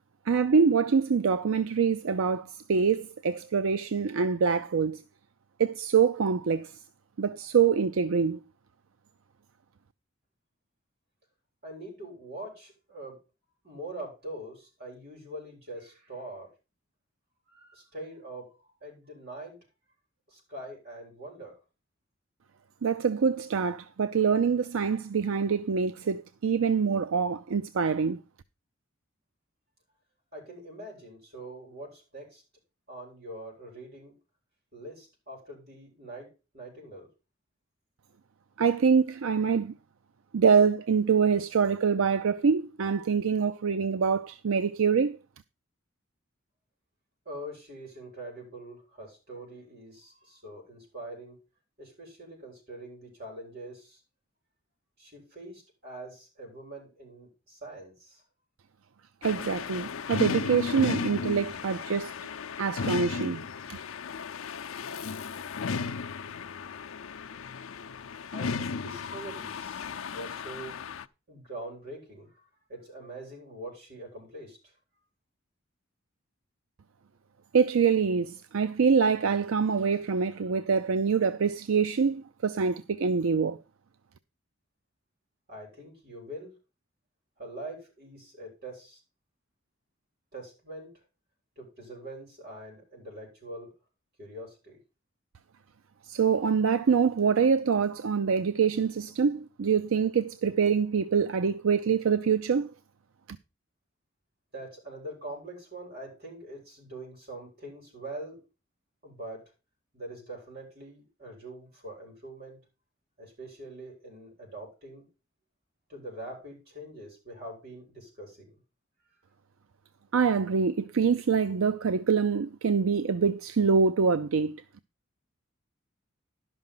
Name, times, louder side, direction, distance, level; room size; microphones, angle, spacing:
voice 1, 0.3-5.0 5.6-6.7 7.2-8.4 22.8-28.2 38.6-39.7 40.3-45.2 59.2-62.1 62.6-63.4 63.7-63.8 77.5-83.6 96.1-102.7 120.1-124.6, right 6 dB, 75° right, 0.5 m, -25 dB
voice 2, 11.6-13.2 13.6-16.5 17.5-19.6 20.3-21.6 30.3-32.4 32.9-34.1 34.7-37.1 47.2-51.4 51.8-54.0 55.0-58.2 68.3-70.8 71.3-74.6 85.5-86.5 87.4-89.0 90.3-90.9 91.6-93.7 94.2-94.8 104.5-108.4 109.0-109.4 109.9-112.6 113.2-115.0 115.9-118.5, right 1 dB, 50° right, 6.8 m, -43 dB
sound 1, 59.2-71.0, left 5 dB, 80° left, 0.6 m, -35 dB
11.5 x 6.3 x 5.5 m
head